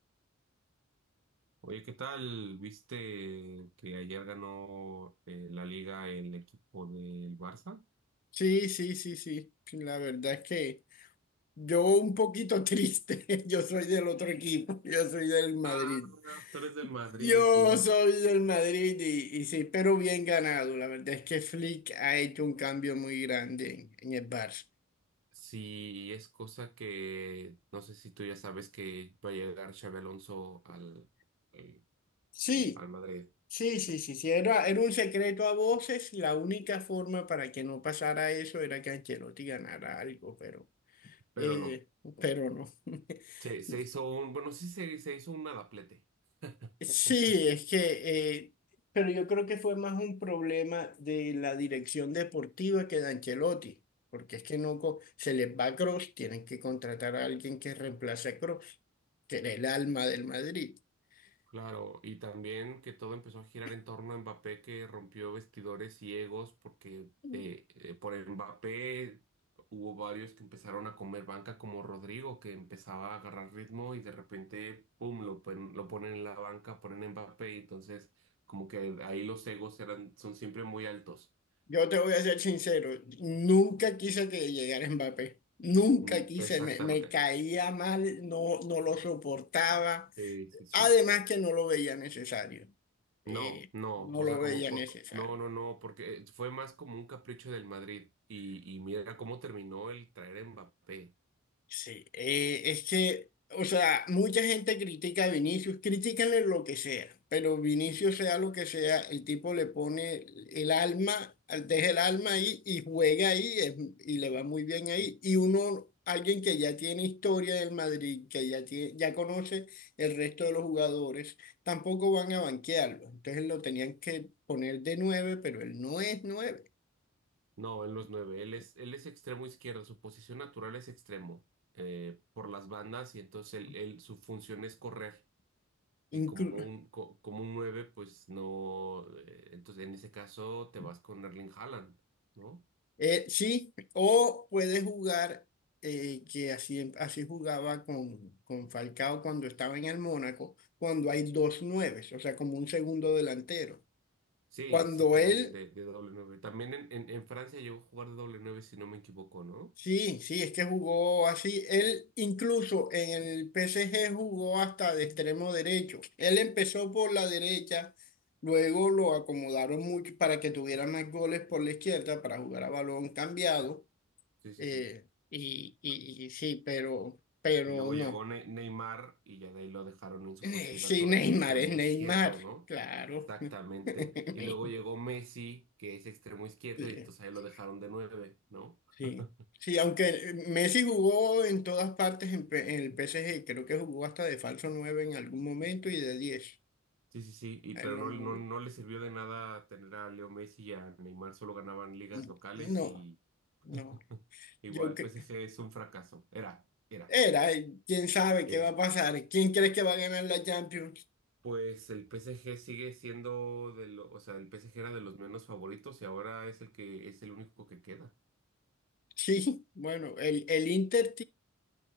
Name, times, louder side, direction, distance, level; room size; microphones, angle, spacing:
voice 1, 1.6-6.5 6.7-7.8 15.6-17.8 25.3-31.1 31.5-31.8 32.5-33.3 41.4-41.8 43.4-46.0 46.4-46.7 47.1-47.3 61.5-69.2 69.7-78.1 78.5-81.3 86.0-87.1 90.2-90.9 93.3-94.8 95.1-101.1 127.6-131.4 131.7-135.2 136.1-142.0 142.4-142.6 154.5-154.8 155.1-159.7 174.4-174.9 177.7-182.6 183.3-188.8 189.0-189.3 197.1-203.2 203.7-204.2 204.6-206.6 206.9-207.1 208.5-208.7 211.4-218.1, right 4 dB, 70° right, 0.6 m, -42 dB
voice 2, 8.3-10.8 11.6-16.0 17.2-24.6 32.4-32.8 33.5-40.6 41.0-41.8 42.2-43.5 46.8-48.5 48.9-53.7 54.1-58.7 59.3-60.7 67.2-67.4 81.7-85.3 85.6-90.1 90.7-92.7 93.3-93.6 94.1-94.9 101.7-103.2 103.5-126.6 136.1-136.6 140.8-140.9 143.0-145.4 145.8-150.5 150.8-153.8 154.7-155.5 159.8-167.9 168.4-173.8 174.6-175.0 175.3-177.2 177.4-178.2 180.4-182.4 182.7-183.5 183.9-184.5 186.8-186.9 189.0-189.2 189.6-196.5 197.8-198.3 202.1-202.3 202.6-202.9 203.7-204.0 204.7-205.1 207.1-211.0 219.2-221.2, left 5 dB, 40° left, 0.4 m, -31 dB
8.9 x 6.3 x 3.1 m
head